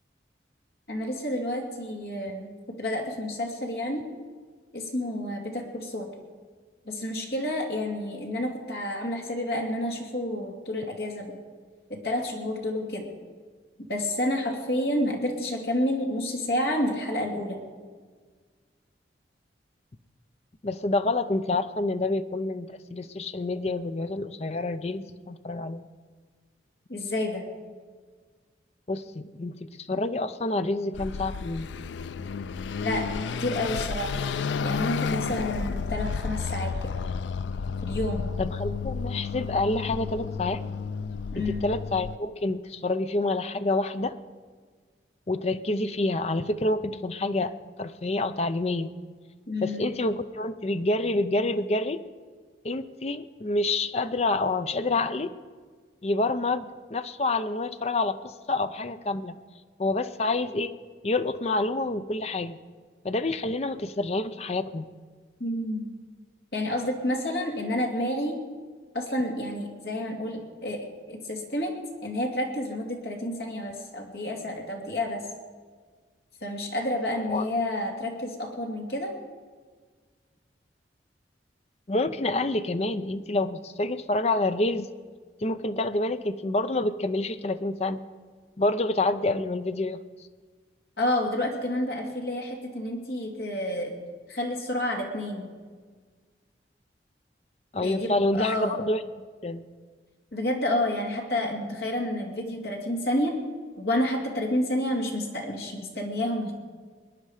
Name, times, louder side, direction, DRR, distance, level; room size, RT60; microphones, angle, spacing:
voice 1, 0.9-2.5 2.8-4.0 4.7-6.1 6.9-11.4 11.9-13.1 13.9-17.6 26.9-27.4 32.8-33.1 33.4-34.2 34.6-36.9 37.8-38.3 41.3-41.6 49.5-49.9 65.4-65.9 66.5-68.4 68.9-71.7 72.0-75.2 76.4-79.1 91.0-93.9 94.3-95.5 97.8-98.8 100.3-103.3 103.8-106.5, left 1 dB, 60° left, 0 dB, 2.6 m, -29 dB
voice 2, 20.6-25.8 28.9-31.7 38.4-40.6 41.3-44.2 45.3-47.5 47.8-48.9 49.6-52.0 52.6-55.3 56.0-59.3 59.8-60.7 61.0-62.6 63.0-64.9 77.3-77.5 81.9-84.9 85.4-88.0 88.6-90.0 97.7-99.0 99.4-99.6, left 2 dB, 35° left, 11 dB, 0.6 m, -28 dB
Car passing by / Accelerating revving vroom, 30.9-42.2, left 5 dB, 85° left, 0.4 m, -32 dB
21.0 x 10.5 x 4.9 m, 1.5 s
head